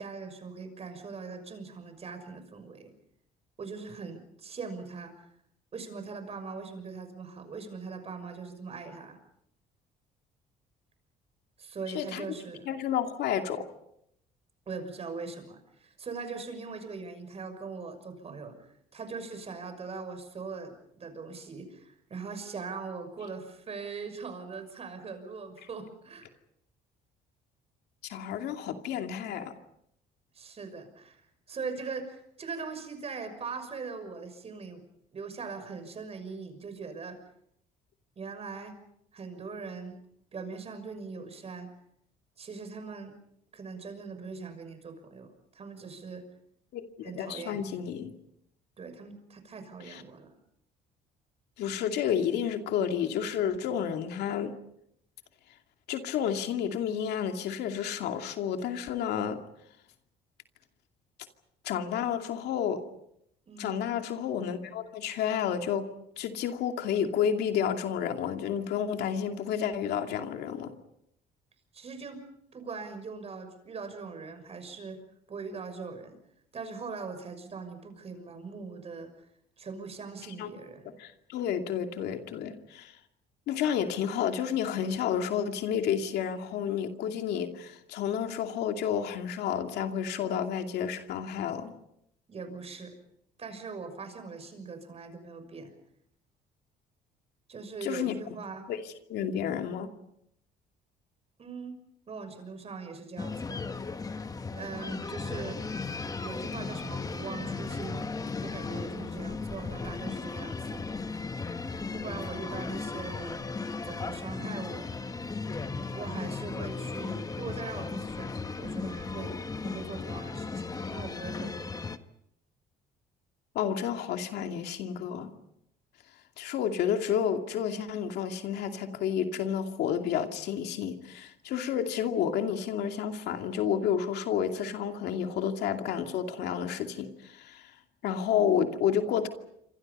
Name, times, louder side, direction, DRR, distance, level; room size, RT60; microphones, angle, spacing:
voice 1, 0.0-2.9 3.6-5.3 5.7-9.2 11.6-12.7 14.7-26.3 30.3-34.8 35.1-37.2 38.2-38.7 39.1-40.0 40.3-41.7 42.4-43.1 43.5-46.2 47.0-47.8 48.8-50.4 63.5-63.9 71.7-72.2 72.5-75.0 75.3-76.2 76.5-79.3 79.6-80.9 92.3-92.9 93.4-95.7 97.5-98.6 101.4-101.8 102.1-103.7 104.6-105.6 106.2-108.0 108.4-110.8 111.9-113.4 113.8-114.9 115.9-119.4 119.6-121.9, right 4 dB, 35° right, 9 dB, 6.2 m, -41 dB
voice 2, 11.9-12.2 12.7-13.6 28.0-29.5 46.7-48.1 49.8-50.0 51.6-54.5 55.9-59.4 61.6-62.8 63.6-65.9 66.2-70.8 80.4-80.5 81.0-83.0 83.5-91.7 97.8-98.2 98.7-98.8 99.1-99.9 123.5-125.3 126.4-137.7 138.0-139.3, left 8 dB, 75° left, 5 dB, 2.5 m, -30 dB
sound 1, 103.2-122.0, left 4 dB, 20° left, 1.3 m, -36 dB
28.0 x 26.0 x 5.5 m, 0.75 s
cardioid pair, 110°, 17 cm